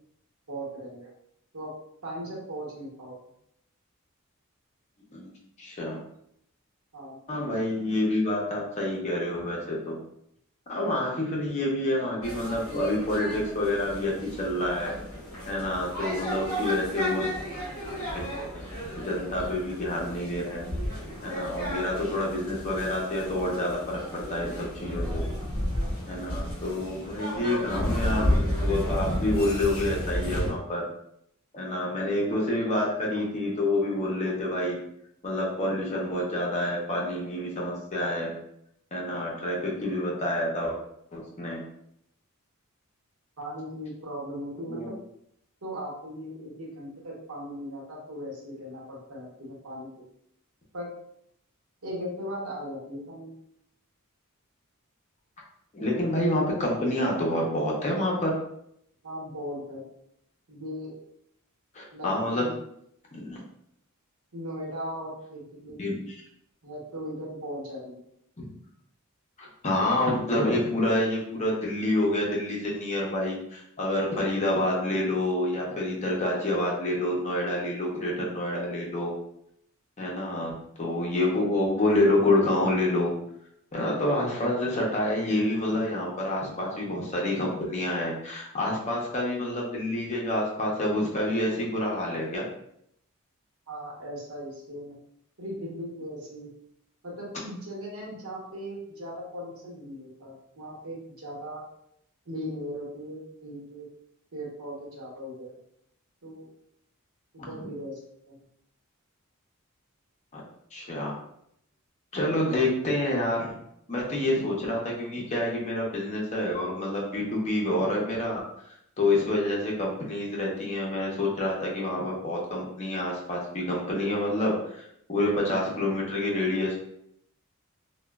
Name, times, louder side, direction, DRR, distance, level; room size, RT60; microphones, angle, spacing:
voice 1, 0.5-1.1 1.5-1.7 2.0-3.2 6.9-7.2 26.3-26.5 43.4-44.9 45.6-50.0 50.7-50.9 51.8-53.3 59.0-59.8 60.5-60.9 61.9-62.6 64.3-65.8 66.6-68.0 93.7-95.0 95.4-96.5 97.0-101.6 102.3-103.9 104.3-105.5 106.2-106.5 107.3-108.0 108.3-108.4, equal, 80° right, -3 dB, 0.9 m, -38 dB
voice 2, 5.6-6.0 7.3-10.0 10.7-14.9 15.5-17.4 18.1-18.6 19.0-20.6 21.2-25.2 26.1-30.8 31.5-34.8 35.2-38.3 38.9-40.8 41.1-41.6 44.7-44.9 55.7-58.3 61.7-62.4 63.1-63.4 65.8-66.2 68.4-68.5 69.4-79.1 80.0-80.5 80.8-83.1 83.7-92.5 107.4-107.5 110.3-110.4 110.7-111.2 112.1-113.5 113.9-126.8, left 1 dB, 35° left, -3 dB, 0.6 m, -28 dB
sound 1, 12.2-30.5, equal, 15° left, 1.3 m, -32 dB
2.9 x 2.2 x 2.2 m, 0.74 s
head